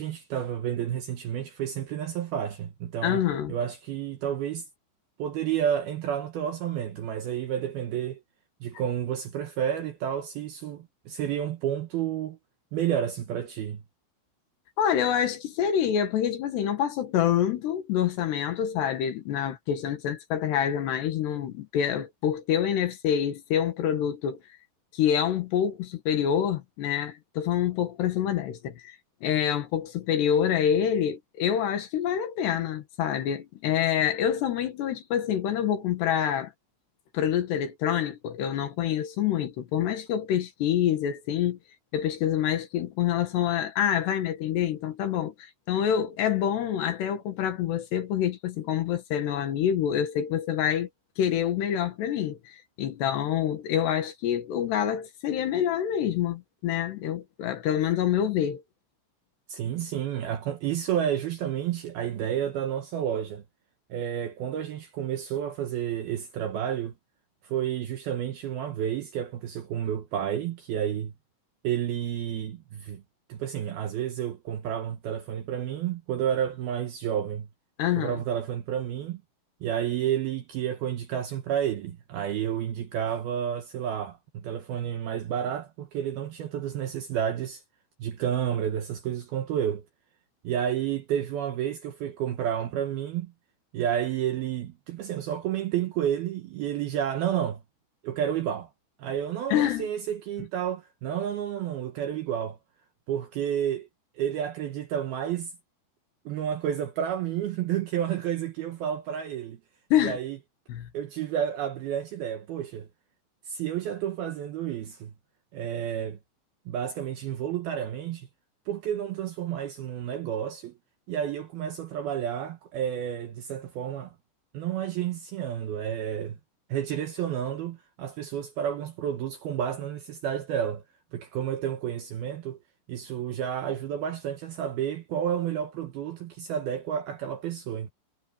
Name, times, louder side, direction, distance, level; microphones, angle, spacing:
voice 1, 0.0-3.2 3.5-4.7 5.2-8.2 8.6-12.4 12.7-13.8 59.5-63.4 63.9-66.9 67.4-71.1 71.6-73.0 73.3-77.5 78.0-79.2 79.6-87.6 88.0-89.8 90.4-93.3 93.7-97.6 98.0-98.7 99.0-102.6 103.1-103.9 104.2-105.5 106.3-109.6 110.0-110.4 110.9-112.9 113.5-115.1 115.5-116.2 116.7-118.3 118.7-120.7 121.1-124.1 124.5-126.4 126.7-130.8 131.1-132.6 132.9-137.9, right 9 dB, 70° right, 2.4 m, -30 dB
voice 2, 3.0-3.5 14.8-24.4 24.9-29.0 29.2-36.5 37.1-41.6 41.9-50.9 51.2-58.6 77.8-78.2 99.5-99.8 109.9-110.2 110.7-110.9, left 9 dB, 65° left, 3.5 m, -26 dB
omnidirectional pair, 5.6 m